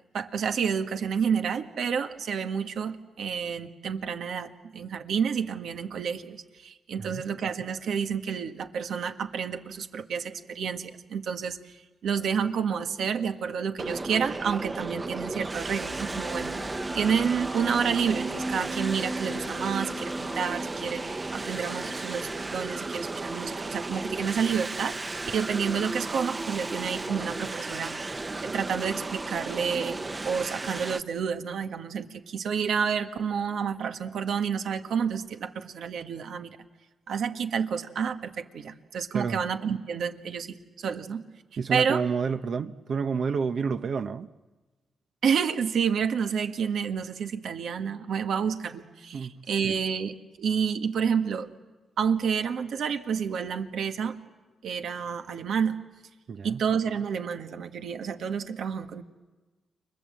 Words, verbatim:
pa- o sea, sí, de educación en general, pero se ve mucho en temprana edad, en jardines y también en colegios. Y entonces lo que hacen es que dicen que el- la persona aprende por sus propias experiencias. Entonces los dejan como hacer de acuerdo a lo que ellos quieran, aunque también tienen ciertas reglas, ¿no? Como bueno, tienen una hora libre, entonces cada quien mira qué le gusta más, si quiere pintar, si quiere aprender a mover los botones, si quiere escuchar música, o sea, como que tienen esa libertad y dependiendo de lo que escoja, pues ya tiene ahí como una profesora eh, tratando de explicarle o sacándolos de dudas, ¿no? Digamos, el que quiso ir a ver cómo amarrarse un cordón y no sabe cómo, entonces la profesora le ayuda a mirar, haz aquí tal cosa, ah, perfecto, y ya. Entonces como que Claro. van aprendiendo ellos sí, solos, ¿no? Y suena como Pero un modelo, perdón, suena como un modelo bien europeo, ¿no? sí, mira que no sé de quién es, no sé si es italiana, voy, voy a buscarlo. Mm, sí. Eh, y, y, por ejemplo, aunque era Montessori, pues igual la empresa era alemana y Ya. todos eran alemanes, la mayoría, o sea, todos los que trabajaban con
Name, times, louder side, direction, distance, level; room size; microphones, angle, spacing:
voice 1, 0.1-11.8 12.0-16.6 16.9-27.9 28.4-36.6 37.1-41.2 41.7-42.1 45.2-51.5 52.0-54.2 54.6-55.8 56.4-59.0, right 7 dB, 80° right, 1.6 m, -29 dB
sound 1, 13.8-31.0, right 2 dB, 30° right, 1.0 m, -34 dB
sound 2, 15.6-23.1, right 2 dB, 5° right, 1.6 m, -38 dB
voice 2, 41.6-44.3 49.1-49.4 49.6-49.8 56.3-56.6, right 5 dB, 65° right, 0.9 m, -29 dB
29.5 x 24.5 x 7.7 m
cardioid pair, 80°, 0 cm